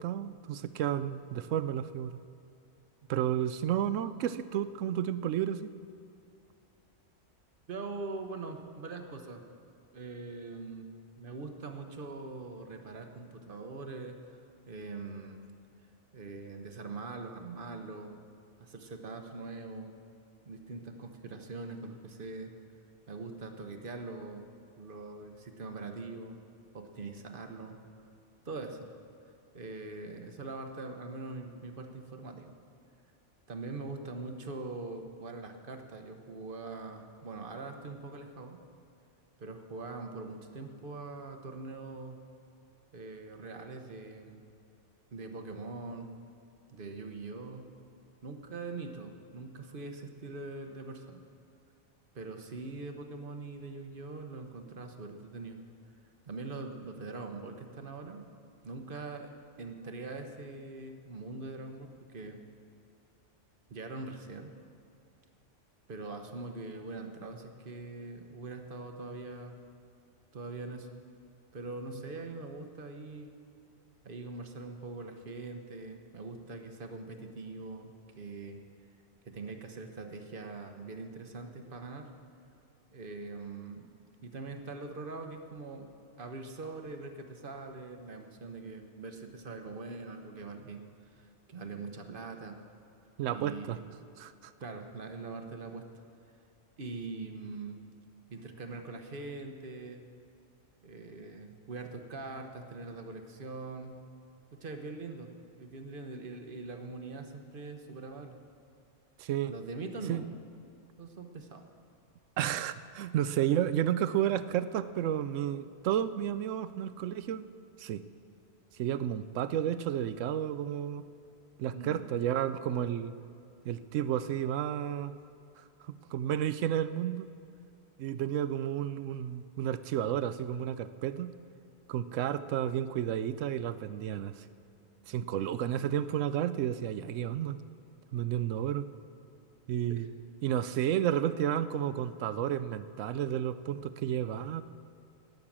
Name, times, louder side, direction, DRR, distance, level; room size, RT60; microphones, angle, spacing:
voice 1, 0.0-2.2 3.1-5.7 93.2-93.8 94.2-94.5 109.2-109.5 110.1-110.3 112.4-117.4 117.8-118.0 118.8-121.0 121.6-123.1 123.6-125.1 125.6-125.7 126.1-127.3 128.0-131.3 131.9-134.4 135.1-137.6 138.1-138.9 139.7-140.1 140.4-144.6, right 10 dB, 80° right, 14 dB, 0.9 m, -31 dB
voice 2, 7.7-9.4 9.9-10.9 11.2-14.4 14.7-15.4 16.1-18.1 18.6-20.0 20.4-22.5 23.1-24.5 24.8-26.4 26.7-27.8 28.4-28.9 29.5-32.6 33.5-38.6 39.4-42.2 42.9-44.4 45.1-46.1 46.7-47.7 48.2-51.2 52.1-55.6 56.3-58.3 58.6-59.3 59.6-62.4 63.7-64.5 65.9-69.6 70.3-70.9 71.5-73.3 74.0-78.6 79.2-82.1 82.9-83.9 84.2-85.9 86.2-90.8 91.1-92.6 93.3-93.8 94.6-95.9 96.8-97.8 98.3-100.0 100.8-104.0 104.5-105.3 105.5-108.4 109.5-110.2 111.0-111.6 121.7-122.0 139.9-140.1, right 3 dB, 50° right, 6 dB, 1.1 m, -42 dB
17.5 x 6.6 x 7.3 m, 2.6 s
omnidirectional pair, 1.3 m